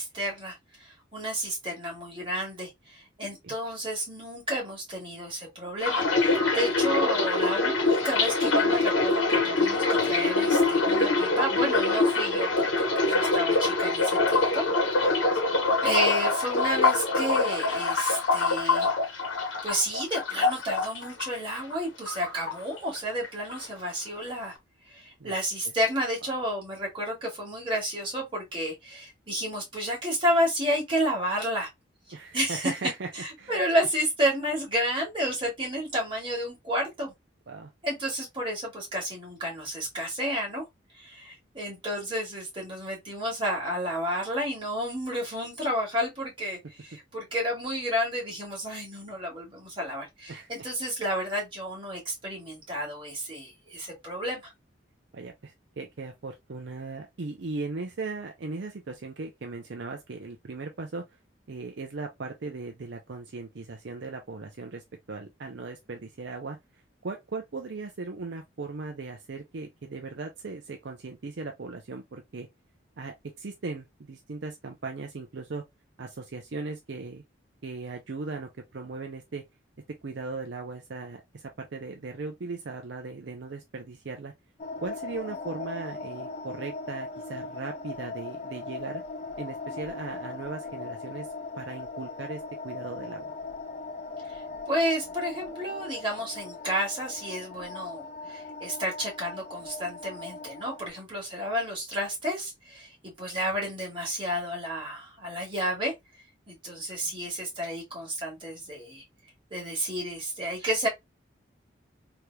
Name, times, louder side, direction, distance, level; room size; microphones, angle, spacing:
voice 1, 0.0-15.4 15.8-18.9 19.6-24.5 24.9-31.7 32.1-32.7 33.1-37.1 37.8-40.6 41.0-54.5 94.3-94.4 94.7-105.9 106.5-109.0 109.5-110.9, equal, 25° right, 1.7 m, -31 dB
sound 1, 5.8-21.8 22.1-23.0 23.2-23.6, left 3 dB, 85° left, 1.0 m, -24 dB
voice 2, 32.1-33.1 33.4-33.6 37.5-37.7 50.3-50.7 55.1-61.0 61.5-66.6 67.0-72.5 73.0-75.6 76.0-77.2 77.6-79.4 80.0-84.3 84.8-89.0 89.4-91.3 91.6-93.3 107.0-107.1, right 3 dB, 65° right, 0.5 m, -38 dB
sound 2, 84.6-100.9, left 3 dB, 35° left, 0.4 m, -39 dB
3.2 x 2.9 x 2.2 m
head